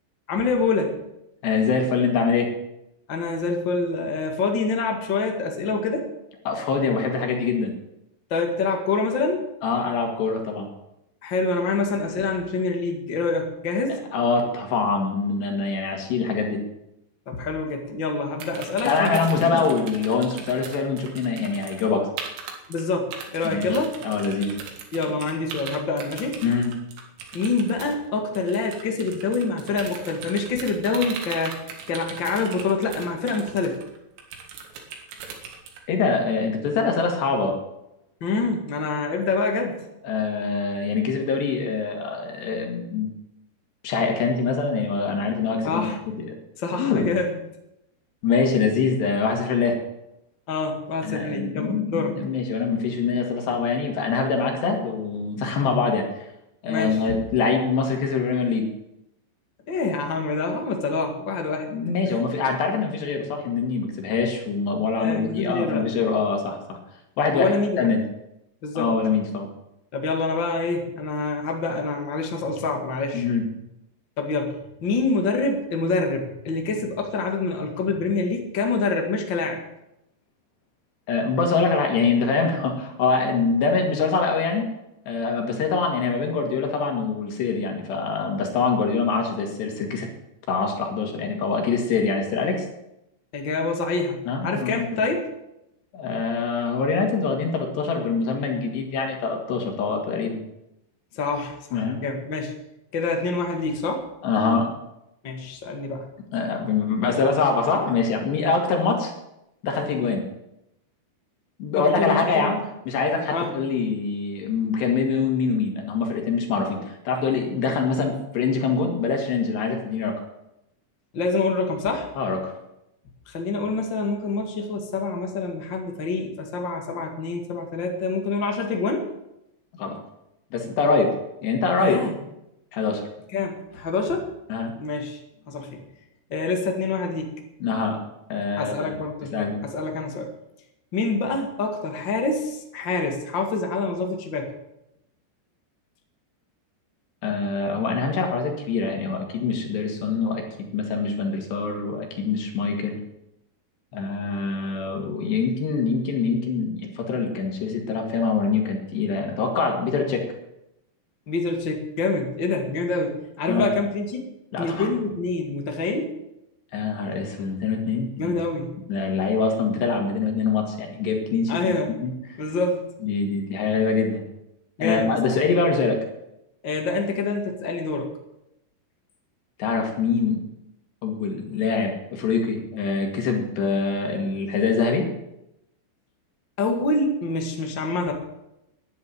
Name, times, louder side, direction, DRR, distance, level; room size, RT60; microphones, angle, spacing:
voice 1, 0.3-1.0 3.1-6.1 8.3-9.5 11.2-14.0 17.3-19.7 22.7-24.0 24.9-26.4 27.3-31.5 31.9-33.8 38.2-39.8 45.6-46.0 46.6-47.3 50.5-52.2 56.7-57.0 59.7-61.7 65.0-66.0 67.3-67.8 68.6-68.9 69.9-73.3 74.2-79.6 93.3-95.3 101.1-102.5 102.9-104.0 105.2-106.1 111.8-112.6 113.3-113.6 121.1-122.1 123.3-129.1 131.8-132.1 133.3-134.3 134.8-135.2 135.5-135.8 136.3-137.3 138.6-139.4 139.6-140.3 140.9-144.5 161.3-164.2 164.6-166.1 168.2-168.7 171.5-171.9 172.4-172.9 174.8-175.4 176.6-178.1 186.6-188.1, left 3 dB, 40° left, 2 dB, 1.7 m, -26 dB
voice 2, 1.4-2.5 6.5-7.7 9.6-10.7 14.1-16.6 18.9-22.1 23.4-23.7 24.0-24.5 26.4-26.7 35.9-37.6 40.0-43.1 43.8-46.4 46.8-47.1 48.2-49.8 51.0-56.2 56.6-58.7 61.7-66.8 67.2-67.5 67.8-68.0 68.8-69.5 73.1-73.4 81.1-84.7 85.1-90.1 90.5-92.7 94.3-94.9 95.9-100.4 101.7-102.0 104.2-104.7 106.3-109.1 109.6-110.2 111.6-112.6 112.9-120.2 122.2-122.5 129.8-130.0 130.5-131.1 131.4-132.0 132.7-133.0 134.5-134.7 137.6-138.0 138.3-138.9 139.3-139.6 147.2-150.4 150.7-153.0 153.9-160.3 163.5-163.7 164.5-164.9 166.7-168.4 168.9-171.7 172.0-172.1 173.0-174.2 174.8-176.0 179.6-180.4 181.0-185.1, left 5 dB, 70° left, 2 dB, 4.2 m, -24 dB
sound 1, 18.4-21.9 22.2-22.8 23.1-35.8, right 6 dB, 85° right, 4.3 m, -39 dB
11.0 x 10.5 x 8.8 m, 0.86 s
omnidirectional pair, 5.1 m